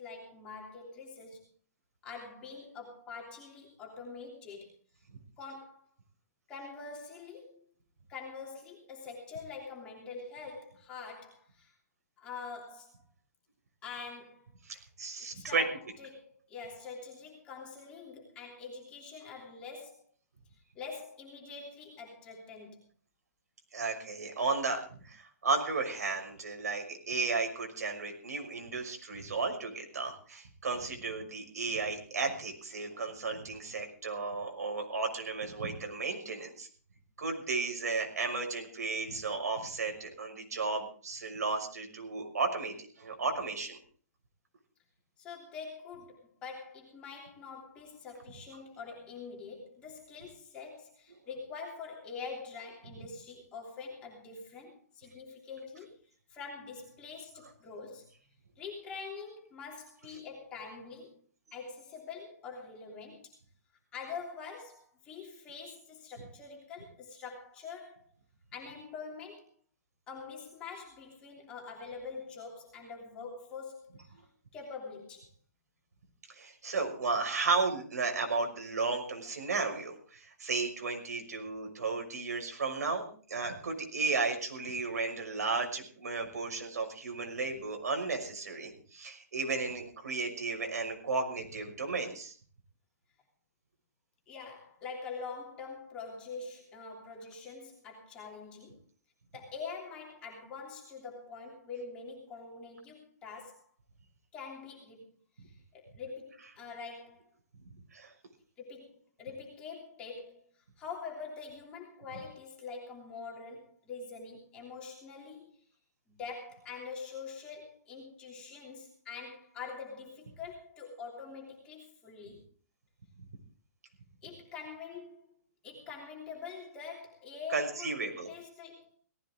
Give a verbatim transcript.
like market research are being a partially automated. Con- conversely, conversely, a sector like a mental health, heart, uh, and Strategic. strategic, yeah, strategic counseling and education are less less immediately threatened. Okay. On the other hand, like A I could generate new industries altogether. Consider the A I ethics, uh, consulting sector, or autonomous vehicle maintenance. Could these uh, emergent fields uh, offset on the jobs lost to automate, automation? So they could, but it might not be sufficient or immediate. The skill sets required for A I-driven industry often are different significantly from displaced roles. Retraining must be a timely, accessible, or relevant. Otherwise, we face the structural, structured unemployment, a mismatch between uh, available jobs and a workforce capability. So, uh, how uh, about the long term scenario? Say twenty to thirty years from now, uh, could A I truly render large uh, portions of human labor unnecessary, even in creative and cognitive domains? Yeah, like a long-term project, uh, projections are challenging. The A I might advance to the point where many cognitive tasks can be re- repeat, uh, like repeat, replicated. However, the human qualities like a modern reasoning, emotionally depth, and a social intuitions, and are the difficult to automatically fully. It conven- it conventable that A I could Conceivable. replace the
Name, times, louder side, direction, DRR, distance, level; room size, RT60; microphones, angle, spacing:
voice 1, 0.0-1.4 2.0-4.7 5.4-5.8 6.5-7.7 8.1-11.7 12.2-12.9 13.8-14.5 15.3-20.0 20.7-22.8 45.2-56.0 56.3-58.1 58.6-61.2 61.5-63.4 63.9-68.0 68.5-69.4 70.1-74.2 74.5-75.3 94.3-98.8 99.3-103.7 104.3-107.2 108.6-110.5 110.8-115.6 116.1-122.4 124.2-125.3 125.6-128.9, left 5 dB, 10° left, 0 dB, 3.1 m, -45 dB
voice 2, 14.7-15.6 23.7-36.7 37.2-43.8 76.3-92.3 107.9-108.1 127.5-128.3, right 4 dB, 75° right, 4 dB, 6.0 m, -34 dB
18.5 x 15.5 x 3.8 m, 0.43 s
hypercardioid pair, 175°, 9 cm